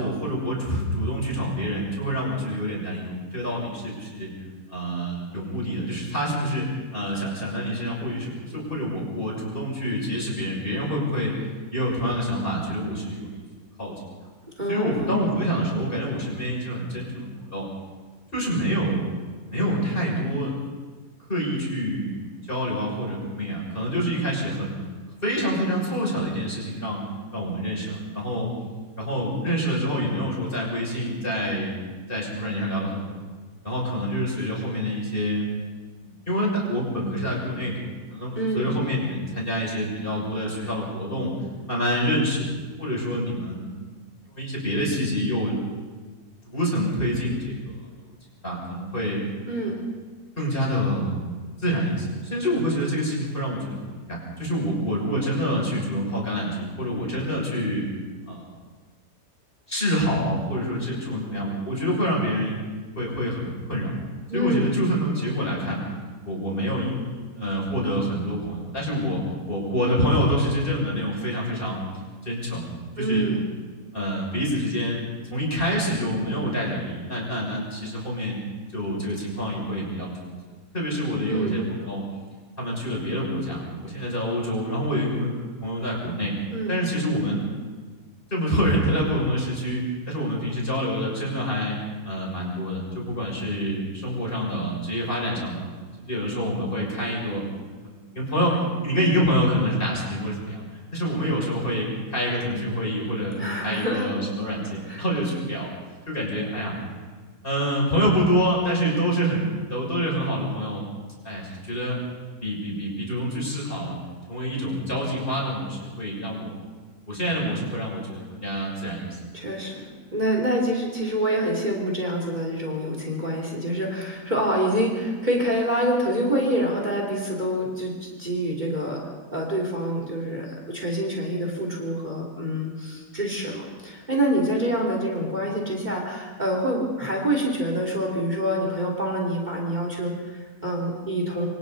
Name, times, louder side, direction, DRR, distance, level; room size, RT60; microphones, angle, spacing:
voice 1, 0.0-4.3 4.7-11.3 11.7-13.4 13.8-14.0 14.7-17.7 18.3-19.0 19.5-20.5 21.3-24.8 25.2-27.0 27.3-28.5 29.0-31.7 32.1-33.2 33.6-35.4 36.0-41.3 41.7-42.5 42.8-43.7 44.3-45.5 46.5-47.8 48.4-49.2 50.4-51.3 51.6-57.8 58.3-58.5 59.7-62.6 63.0-63.9 64.3-65.8 66.2-69.2 69.5-71.8 72.2-72.7 73.0-73.3 73.9-75.0 75.3-78.4 78.7-80.4 80.7-82.0 82.6-85.3 85.6-86.3 86.7-87.5 88.3-95.7 96.0-97.4 97.8-100.6 100.9-103.4 103.6-105.7 106.1-106.7 107.4-110.8 111.2-112.0 112.4-114.0 114.3-116.5 117.1-119.2, equal, 35° left, -2 dB, 6.9 m, -27 dB
voice 2, 14.6-15.1 38.4-38.8 49.5-49.8 64.3-64.7 73.0-73.4 81.3-81.6 86.5-86.7 103.4-104.1 104.9-105.0 119.3-119.9 120.1-129.0 129.3-141.5, right 1 dB, 25° right, 0 dB, 3.2 m, -26 dB
26.5 x 26.5 x 4.1 m, 1.4 s
omnidirectional pair, 1.7 m